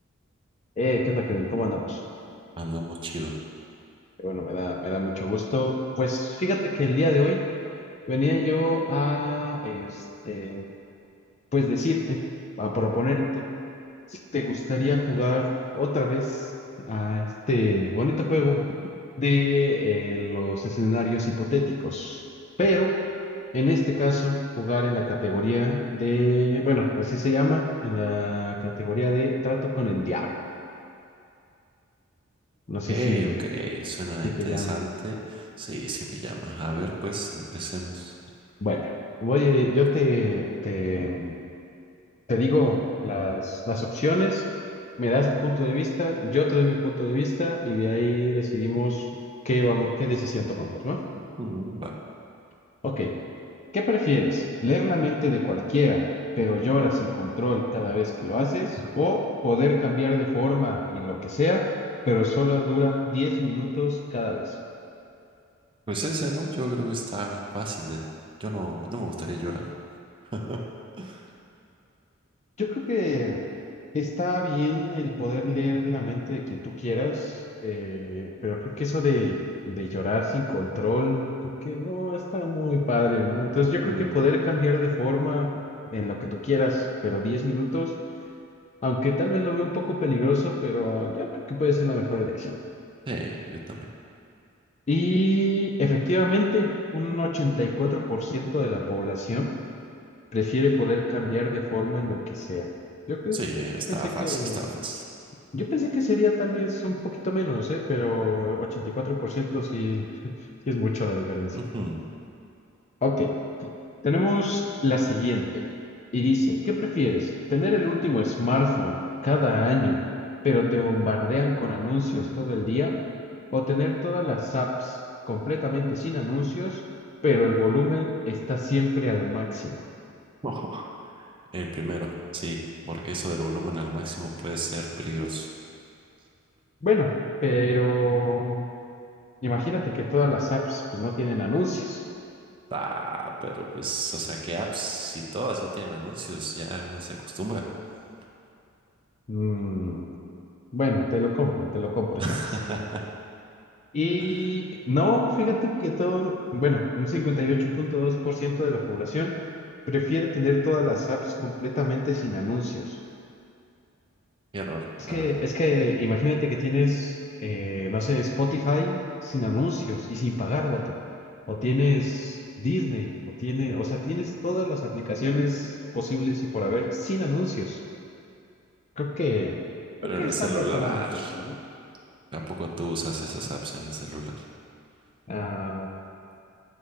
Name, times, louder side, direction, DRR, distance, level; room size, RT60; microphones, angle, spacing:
voice 1, 0.8-2.0 4.2-7.4 8.1-10.7 11.5-12.2 12.6-13.5 14.1-16.5 16.8-18.7 19.2-22.2 22.6-23.0 23.5-30.4 32.7-33.4 34.2-34.8 38.6-38.9 39.2-41.4 42.3-44.5 45.0-49.1 49.4-51.0 52.8-53.1 53.7-56.1 56.4-61.7 62.1-64.5 72.6-73.5 73.9-85.5 85.9-87.9 88.8-92.6 94.9-99.6 100.3-102.7 103.1-103.4 103.9-104.6 105.5-110.3 110.7-111.6 113.0-113.7 114.0-115.7 116.1-120.0 120.4-123.0 123.5-125.0 125.3-126.8 127.2-129.8 136.8-137.2 137.4-138.6 139.4-142.0 149.3-150.1 150.7-152.2 153.9-159.4 159.9-163.0 165.1-171.0 171.5-173.1 173.4-177.8 179.0-179.6 180.2-181.5 185.3-185.9, left 2 dB, 35° left, 1 dB, 0.5 m, -25 dB
voice 2, 2.6-3.3 32.9-38.2 51.4-51.9 65.9-68.0 68.4-69.7 70.2-70.6 70.9-71.2 83.8-84.2 93.1-93.9 103.3-105.0 111.5-112.1 130.4-130.8 131.2-131.3 131.5-135.5 142.7-147.7 152.2-153.1 164.5-165.4 180.0-181.4 182.3-184.4, right 1 dB, 25° right, 0 dB, 0.5 m, -32 dB
8.1 x 3.2 x 5.5 m, 2.6 s
head